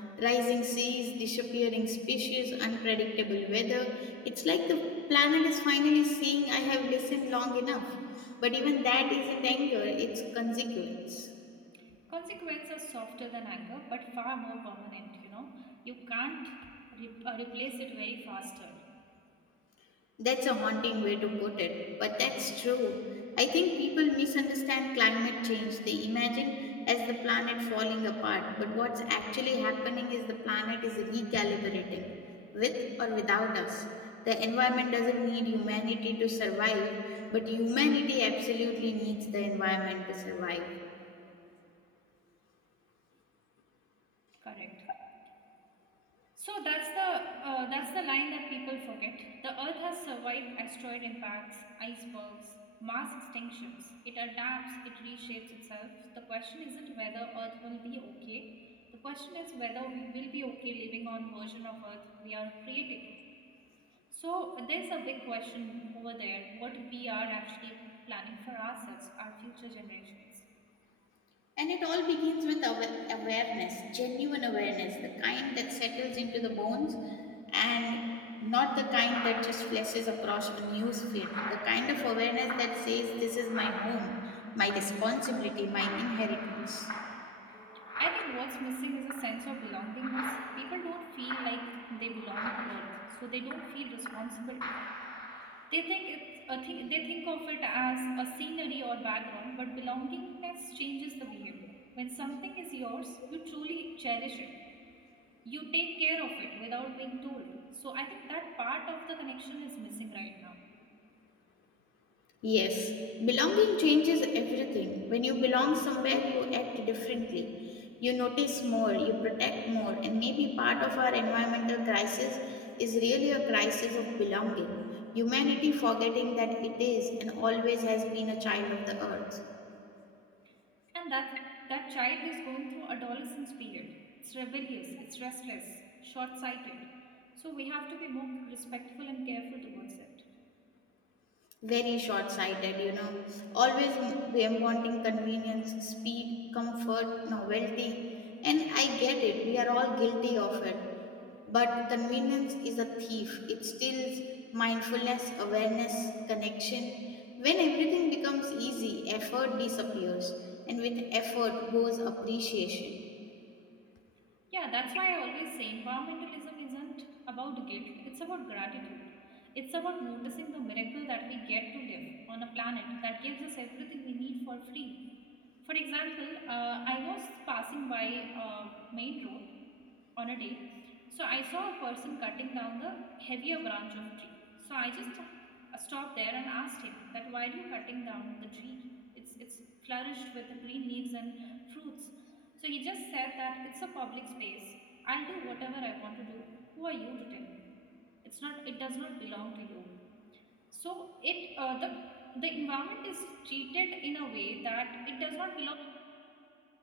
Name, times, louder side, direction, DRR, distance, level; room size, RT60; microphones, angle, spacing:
voice 1, 0.2-7.9 8.2-11.3 20.2-21.7 22.0-23.0 23.4-32.1 32.5-33.8 34.3-40.7 71.6-77.2 77.5-78.0 78.4-86.9 112.4-112.9 113.2-124.8 125.1-129.4 141.6-148.0 148.4-150.8 151.5-154.2 154.5-156.9 157.4-160.3 160.7-162.9, left 5 dB, 85° left, 4 dB, 2.4 m, -31 dB
voice 2, 11.8-18.8 44.4-44.9 46.4-52.5 52.8-58.5 59.0-63.1 64.2-70.3 88.0-94.8 95.7-104.6 105.4-110.6 130.5-130.6 130.9-134.0 134.2-135.7 136.0-136.9 137.4-140.1 164.5-175.0 175.6-179.5 180.2-184.3 184.6-185.3 185.7-188.9 189.2-192.1 192.6-194.7 195.0-197.7 198.2-200.0 200.3-200.4 200.7-202.1 202.3-205.7, right 3 dB, 25° right, 1 dB, 2.5 m, -39 dB
sound 1, 78.1-78.2 78.7-85.0 85.2-85.5 85.8-94.3 94.6-95.6, equal, 20° left, 5.8 m, -42 dB
23.5 x 22.0 x 9.7 m, 3.0 s
cardioid pair, 90°, 20 cm